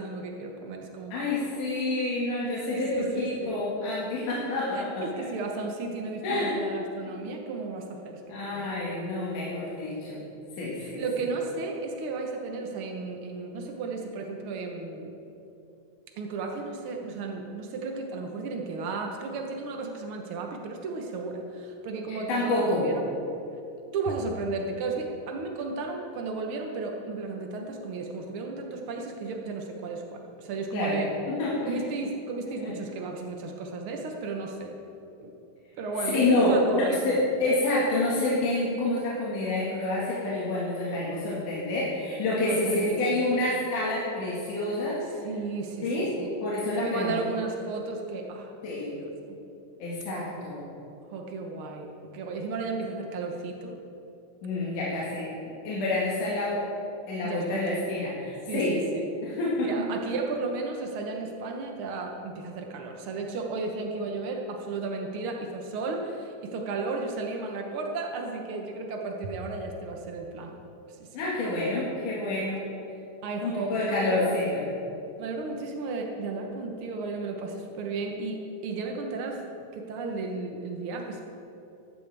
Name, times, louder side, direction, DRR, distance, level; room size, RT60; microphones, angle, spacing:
voice 1, 0.0-1.2 2.7-3.6 4.7-9.1 10.8-15.2 16.2-23.0 23.9-31.1 31.7-34.7 35.2-35.3 35.8-37.2 42.4-43.4 45.2-46.3 46.8-49.4 51.1-53.8 57.2-57.8 58.5-59.1 59.6-70.6 71.0-71.1 73.2-74.4 75.2-79.5 79.7-81.2, right 3 dB, 85° right, 2 dB, 1.2 m, -34 dB
voice 2, 1.1-5.3 6.2-6.6 8.3-10.2 10.6-11.0 22.1-22.8 30.7-31.7 32.5-32.7 36.1-45.0 45.8-46.1 46.4-47.2 48.6-49.0 49.8-50.6 54.4-56.7 57.1-58.8 59.2-59.7 71.1-72.6 73.4-74.6, left 2 dB, 65° left, -7 dB, 3.2 m, -28 dB
15.0 x 12.5 x 3.4 m, 2.9 s
omnidirectional pair, 3.9 m